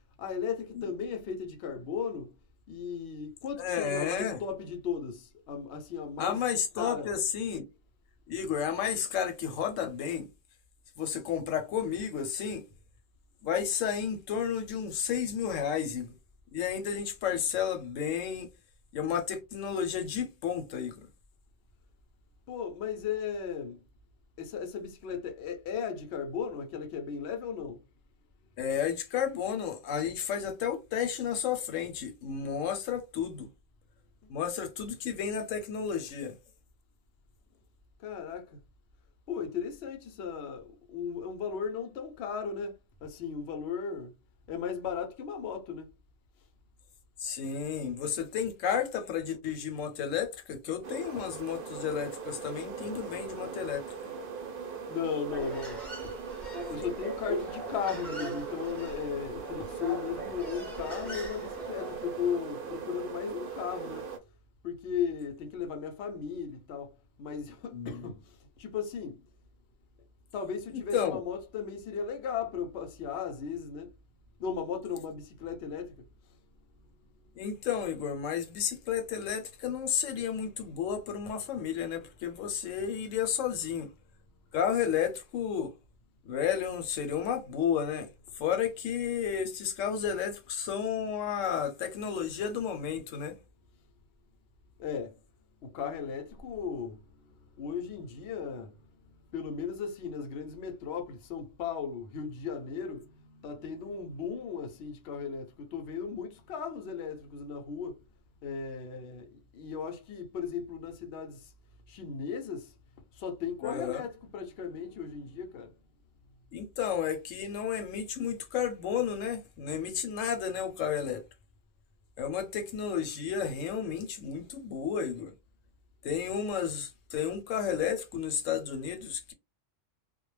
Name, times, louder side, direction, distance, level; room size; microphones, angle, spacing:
voice 1, 0.2-2.4 2.7-6.4 6.8-7.1 22.5-23.8 24.4-27.8 38.0-38.6 39.3-44.1 44.5-45.9 54.9-56.1 56.7-64.1 64.6-66.9 67.2-69.3 70.3-73.9 74.4-76.1 94.8-95.2 95.6-98.8 99.3-108.0 108.4-111.5 111.9-112.7 113.1-115.7, left 6 dB, 65° left, 0.8 m, -36 dB
voice 2, 3.6-4.4 6.2-7.6 8.3-10.3 11.0-12.6 13.4-16.1 16.5-18.5 18.9-21.0 28.6-33.5 34.3-36.4 47.2-53.8 67.7-68.1 70.7-71.2 77.4-83.9 84.5-85.7 86.2-88.1 88.4-93.4 113.6-114.1 116.5-121.2 122.2-125.3 126.0-129.3, left 8 dB, 90° left, 1.0 m, -32 dB
sound 1, 50.8-64.2, right 6 dB, 55° right, 0.7 m, -40 dB
Human voice, 55.2-62.3, right 1 dB, ahead, 0.5 m, -42 dB
2.3 x 2.0 x 3.1 m
omnidirectional pair, 1.3 m